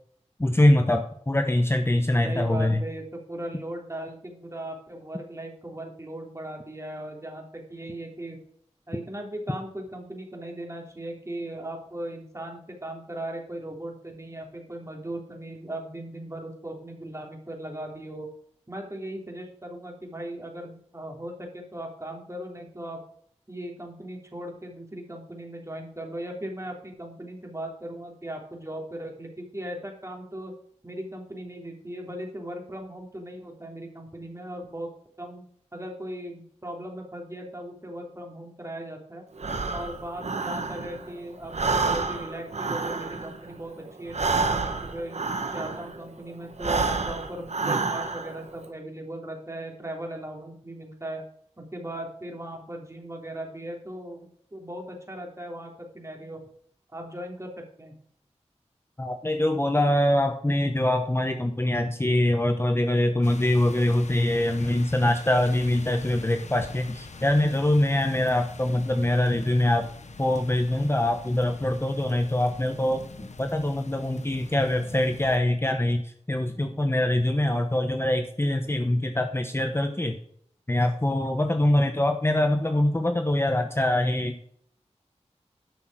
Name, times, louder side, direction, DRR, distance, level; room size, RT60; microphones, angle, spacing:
voice 1, 0.4-2.8 59.0-69.9 70.2-73.0 73.4-80.2 80.7-84.5, left 1 dB, 20° left, 6 dB, 1.0 m, -24 dB
voice 2, 2.2-8.4 8.9-18.3 18.7-23.0 23.5-30.5 30.8-34.9 35.2-35.4 35.7-39.2 39.7-45.2 45.5-51.2 51.6-56.4 56.9-57.9, right 1 dB, 25° right, 1 dB, 3.3 m, -38 dB
Breathing, 39.4-41.1 41.4-46.0 46.5-48.4, right 4 dB, 70° right, 1.3 m, -29 dB
sound 1, 63.2-75.4, left 3 dB, 75° left, 1.0 m, -44 dB
11.5 x 6.1 x 6.1 m, 0.65 s
wide cardioid pair, 65°, 12 cm